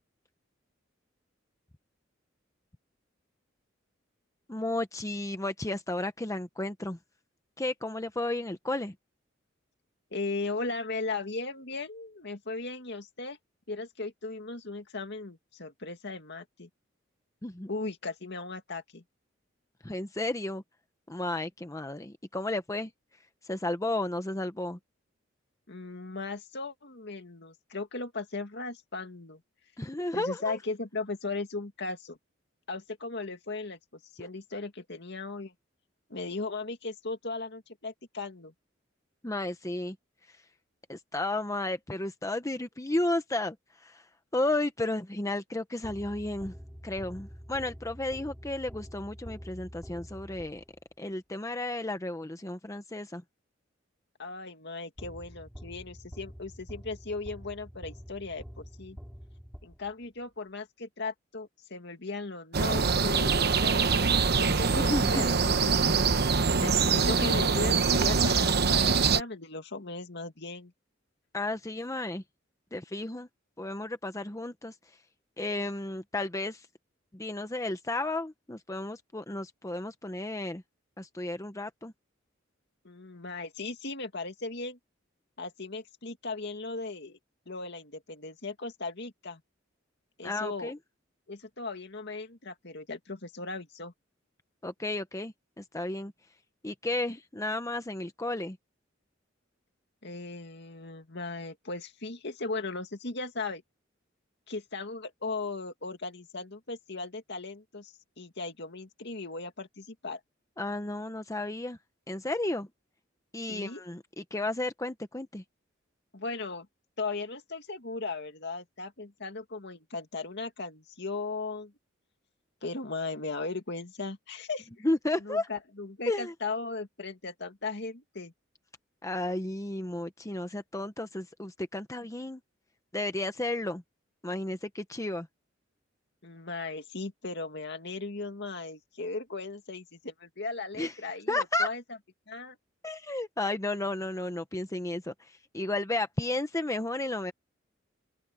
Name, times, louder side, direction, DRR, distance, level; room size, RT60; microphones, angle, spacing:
voice 1, 4.5-7.0 7.6-8.9 17.4-17.7 19.8-20.6 21.1-22.9 23.4-24.8 29.8-30.6 34.2-34.3 39.2-40.0 40.9-43.6 43.8-44.0 44.3-46.5 46.8-50.6 51.0-53.2 64.8-65.3 66.2-66.3 71.3-72.2 72.7-73.3 73.6-74.7 75.4-76.7 77.1-80.6 81.0-81.9 90.2-90.8 94.6-96.1 96.6-98.6 110.6-111.8 112.1-112.7 113.3-115.4 124.8-125.5 126.1-126.3 129.0-132.4 132.9-133.8 134.2-135.3 140.8-140.9 141.3-141.7 142.8-147.3, left 2 dB, 15° left, 0.9 m, -33 dB
voice 2, 10.1-13.4 13.7-16.7 17.7-19.0 25.7-29.4 30.1-32.2 32.7-33.8 34.1-35.5 36.1-38.5 54.2-59.0 59.6-65.7 66.6-70.7 82.8-84.8 85.4-87.2 87.5-89.4 90.2-90.7 91.3-93.9 100.0-103.6 104.5-110.2 113.5-113.8 116.1-116.7 117.0-121.7 122.6-124.9 125.2-128.3 136.2-141.8 142.3-142.6, left 3 dB, 60° left, 2.3 m, -37 dB
sound 1, 45.8-50.9 55.0-60.2, equal, ahead, 6.5 m, -46 dB
sound 2, 62.5-69.2, right 5 dB, 55° right, 1.0 m, -24 dB
open air
head